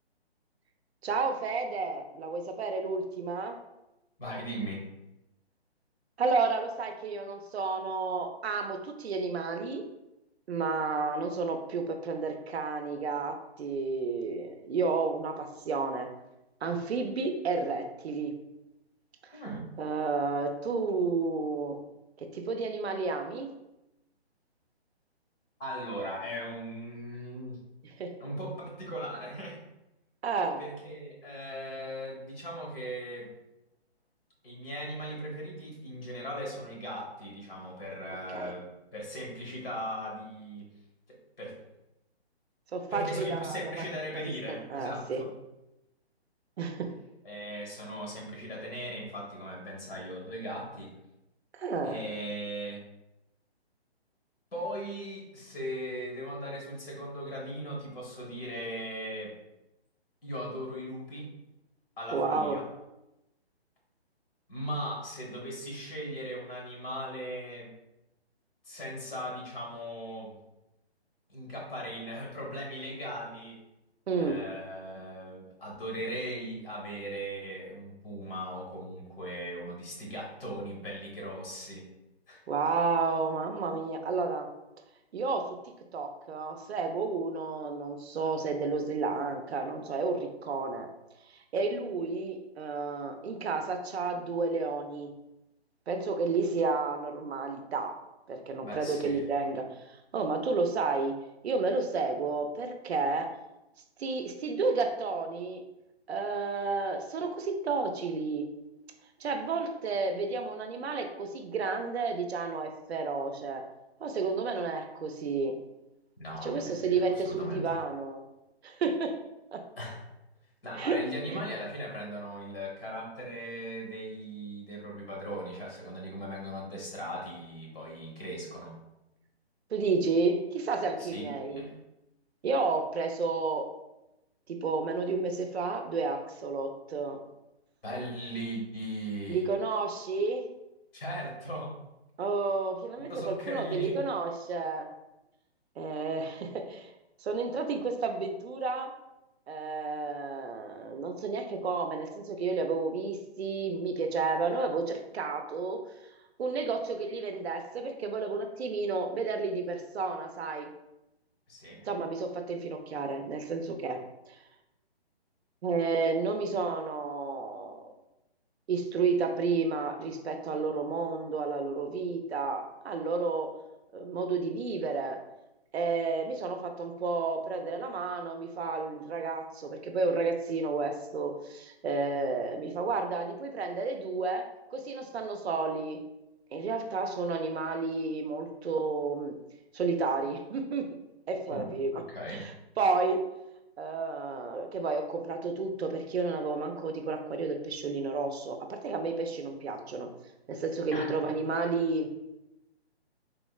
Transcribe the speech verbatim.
Ciao Fede, la vuoi sapere l'ultima? Vai, dimmi. Allora, lo sai che io non sono, amo tutti gli animali, ma non sono più per prendere cani, gatti. Io ho una passione, anfibi e rettili. Mm. Eh, tu che tipo di animali ami? Allora, è un, è un po' particolare Eh, perché eh, diciamo che i miei animali preferiti in generale sono i gatti, diciamo, per, ok, eh, per semplicità di... cioè, per- sono perché facili sono i più da, semplici da da reperire, sistemare. Eh, esatto. sì. Eh, sono semplici da tenere, infatti, come ben sai, io ho due gatti. Ah, E poi, se devo andare sul secondo gradino, ti posso dire, io adoro i lupi alla follia, wow. ma se dovessi scegliere un animale senza, diciamo, incappare in problemi legali, Mm. eh, adorerei avere un puma o comunque uno di sti gattoni belli grossi. Wow, mamma mia. Allora, io su TikTok seguo uno, non so se è dello Sri Lanka, non so, è un riccone. E lui eh, in casa c'ha due leoni. Penso che lì sia normalità, perché non Beh, credo che li sì. tenga. Oh, ma tu lo sai, io me lo seguo perché sti, sti due gattoni eh, sono così docili. Cioè, a volte vediamo un animale così grande e diciamo è feroce, ma secondo me non è così. Cioè, No, non questo è si vero, diverte sul assolutamente no. divano. No, eh, gli animali alla fine prendono il carattere dei, dei propri padroni, cioè a seconda di come vengono addestrati, poi crescono. Tu dici? Chissà se anche i Sì, eh, miei. Io ho preso tipo meno di un mese fa due axolot. Li belli. conosci? Certo, Oh, quanto finalmente sono qualcuno che li carini. conosce. Eh, sono entrata in questa avventura, eh, non so neanche come, nel senso che io li avevo visti, mi piacevano, avevo cercato un negozio che li vendesse perché volevo un attimino vederli di persona, sai? Sì. Insomma, mi sono fatta infinocchiare, nel senso che eh, non mi sono istruita prima rispetto al loro mondo, alla loro vita, al loro eh, modo di vivere. E mi sono fatta un po' prendere la mano, mi fa il ragazzo, perché poi è un ragazzino questo, eh, mi fa guarda, li puoi prendere due, così non stanno soli. In realtà sono animali molto mm, solitari, e fuori Mm, ok. prima. Poi eh, che poi ho comprato tutto perché io non avevo manco tipo l'acquario del pesciolino rosso, a parte che a me i pesci non piacciono, nel senso che li trovo animali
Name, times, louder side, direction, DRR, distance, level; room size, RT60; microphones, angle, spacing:
voice 1, 1.0-3.6 6.2-9.9 10.5-16.1 16.6-18.3 19.2-19.4 19.8-21.8 22.2-23.5 27.8-28.1 30.2-30.6 38.3-38.5 42.7-43.9 44.5-45.2 46.6-46.9 51.5-52.0 62.1-62.6 74.1-74.4 82.5-84.5 85.1-85.6 85.9-90.9 91.3-95.1 95.9-97.9 98.3-101.1 101.4-103.3 104.0-105.6 106.1-108.4 109.2-113.6 114.0-115.6 116.4-118.2 118.6-119.1 119.5-119.6 120.8-121.0 121.3-121.4 129.7-131.6 132.4-133.7 134.5-137.2 139.3-140.5 142.2-144.9 145.8-146.9 147.2-148.9 149.5-155.8 156.4-160.7 161.8-164.4 165.6-167.9 168.7-173.5 173.9-175.2 175.7-184.5 184.7-186.0 186.5-189.4 189.7-191.0 191.3-191.9 192.3-193.2 193.8-200.1 200.5-202.1, right 4 dB, 75° right, 6 dB, 0.5 m, -31 dB
voice 2, 4.2-4.9 19.3-19.6 25.6-27.6 28.2-29.6 30.6-33.3 34.4-40.7 41.1-41.6 42.9-45.3 47.2-50.9 51.8-52.8 54.5-59.4 60.2-61.3 62.0-62.6 64.5-67.7 68.6-70.4 71.3-73.6 74.2-81.8 82.3-82.4 98.6-99.2 116.2-117.6 119.8-120.0 120.6-128.8 131.0-131.7 137.8-139.5 140.9-141.8 143.1-144.0 161.5-161.9 191.5-191.6 191.9-192.4 200.9-201.1, equal, 60° left, -1 dB, 1.2 m, -38 dB
3.6 x 2.1 x 2.3 m, 0.93 s
hypercardioid pair, 170°, 33 cm